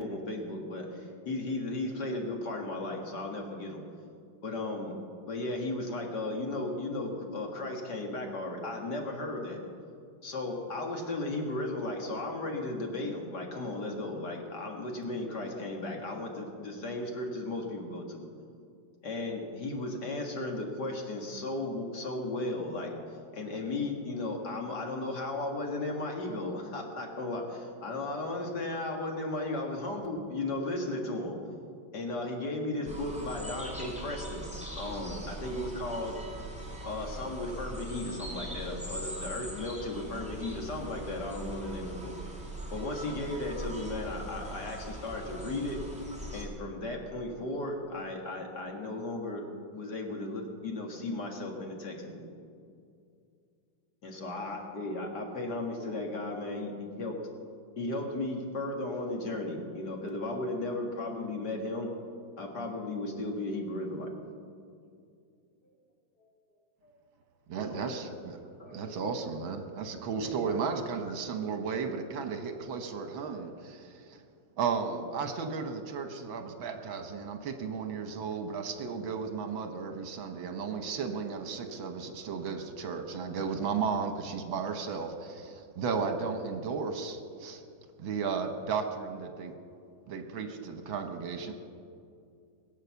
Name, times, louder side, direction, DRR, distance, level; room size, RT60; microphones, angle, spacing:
voice 1, 0.0-3.8 4.4-4.9 5.2-9.6 10.2-18.3 19.0-23.0 23.3-31.4 31.9-34.5 34.8-36.2 36.8-42.2 42.7-45.8 46.3-49.4 49.7-52.3 54.0-57.2 57.8-61.9 62.4-64.1, left 2 dB, 55° left, 1 dB, 2.3 m, -35 dB
sound 1, 32.8-46.4, right 1 dB, 5° right, 2.8 m, -41 dB
voice 2, 66.1-67.1 67.5-69.1 70.3-71.1, left 1 dB, 25° left, -2 dB, 2.6 m, -49 dB
voice 3, 67.5-68.4 68.7-74.2 74.6-87.6 88.0-89.5 90.1-91.5, right 5 dB, 75° right, 6 dB, 1.9 m, -34 dB
21.0 x 8.2 x 7.0 m, 2.4 s
omnidirectional pair, 2.2 m